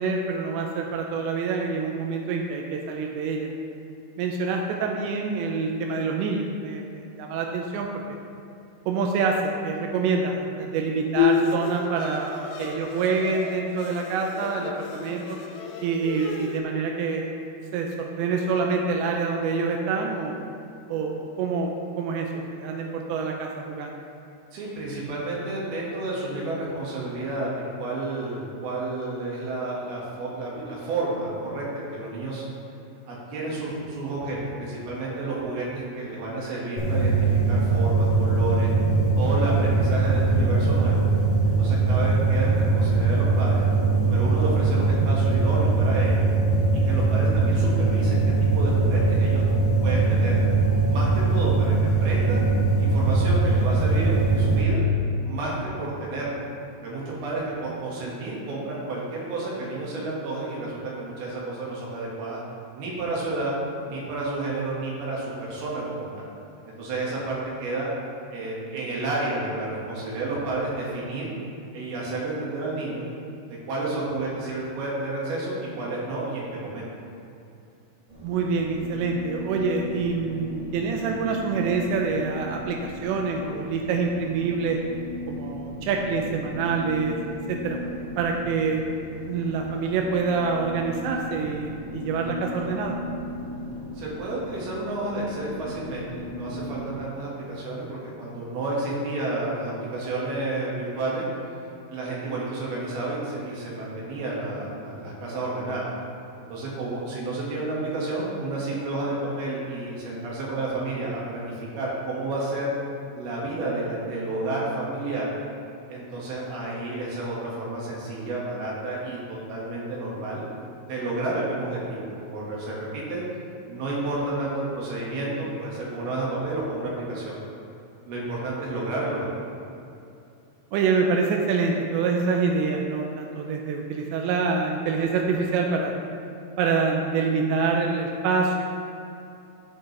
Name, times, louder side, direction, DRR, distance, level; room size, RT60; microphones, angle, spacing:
voice 1, 0.0-3.5 4.2-7.9 8.9-15.4 15.8-17.2 17.7-20.4 20.9-24.0 78.2-84.8 85.3-87.2 87.5-87.8 88.2-88.8 89.3-93.0 130.7-135.9 136.6-138.6, right 4 dB, 85° right, 1 dB, 2.5 m, -26 dB
Bowed string instrument, 11.2-16.6, left 6 dB, 80° left, 2.9 m, -29 dB
voice 2, 24.5-32.4 33.1-38.7 39.2-41.0 41.4-43.7 44.0-46.3 46.9-48.2 48.5-49.4 49.8-50.4 50.8-51.7 52.0-52.5 52.8-54.8 55.2-56.4 56.8-62.4 62.7-63.6 63.9-66.3 66.8-67.9 68.3-71.3 71.7-73.0 73.7-76.9 94.0-101.3 101.9-105.9 106.4-112.7 113.1-115.3 115.9-120.4 120.9-123.2 123.7-127.4 128.1-129.5, right 2 dB, 60° right, -5 dB, 3.2 m, -30 dB
sound 1, 36.8-54.6, right 3 dB, 60° left, 1.7 m, -21 dB
sound 2, 78.1-96.9, left 1 dB, 45° right, 2.8 m, -37 dB
15.5 x 5.7 x 3.3 m, 2.7 s
omnidirectional pair, 5.8 m